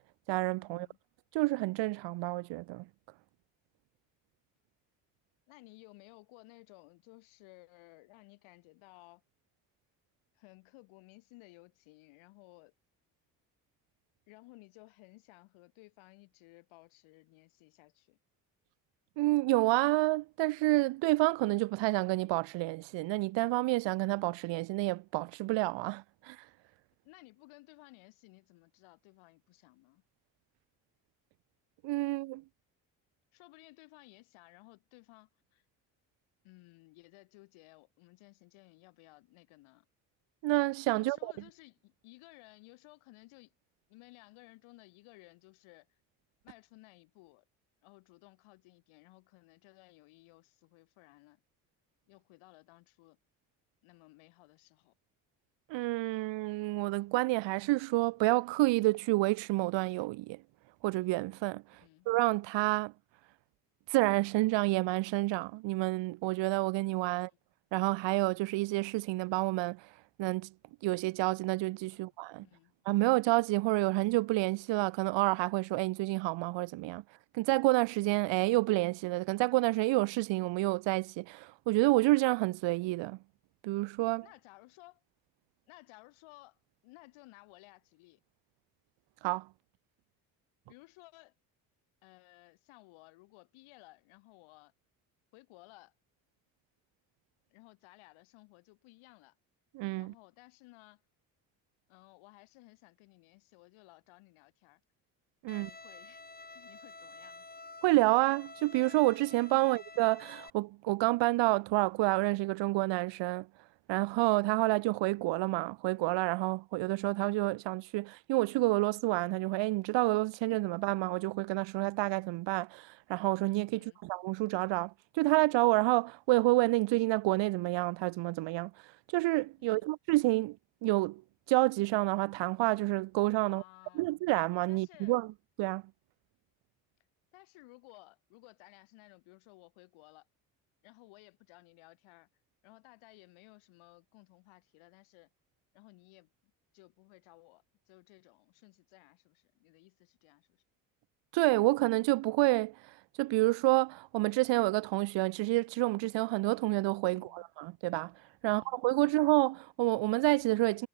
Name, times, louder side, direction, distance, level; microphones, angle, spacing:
voice 1, 0.3-0.9 1.3-2.8 19.2-26.4 31.8-32.4 40.4-41.3 55.7-60.4 60.8-61.8 62.1-62.9 63.9-67.3 67.7-69.9 70.2-70.5 70.8-72.5 72.9-77.0 77.3-83.2 83.6-84.3 89.2-89.5 99.7-100.1 105.4-105.7 107.8-113.5 113.9-128.7 129.1-130.6 130.8-131.2 131.5-133.6 134.0-135.3 135.6-135.8 151.3-158.1 158.4-160.9, right 20 dB, 65° right, 0.8 m, -29 dB
voice 2, 5.5-9.2 10.4-12.7 14.3-18.2 27.0-30.0 33.3-35.6 36.4-39.9 40.9-43.5 43.9-46.0 46.4-47.4 47.8-51.4 52.1-53.2 53.8-54.9 61.7-62.1 67.1-67.4 71.9-72.1 72.4-72.7 84.2-85.0 85.7-86.6 86.8-88.2 90.7-91.3 92.0-94.7 95.3-95.9 97.5-99.4 100.0-101.0 101.9-104.8 105.5-106.2 106.5-107.5 109.6-109.8 123.7-124.0 129.6-129.9 133.4-134.1 134.7-135.2 137.3-140.3 140.8-142.3 142.6-145.3 145.7-146.3 146.7-150.6 157.1-157.5 158.4-159.3, left 22 dB, 75° left, 5.4 m, -58 dB
Bowed string instrument, 105.5-110.5, left 3 dB, 20° left, 4.5 m, -50 dB
hypercardioid pair, 55°, 48 cm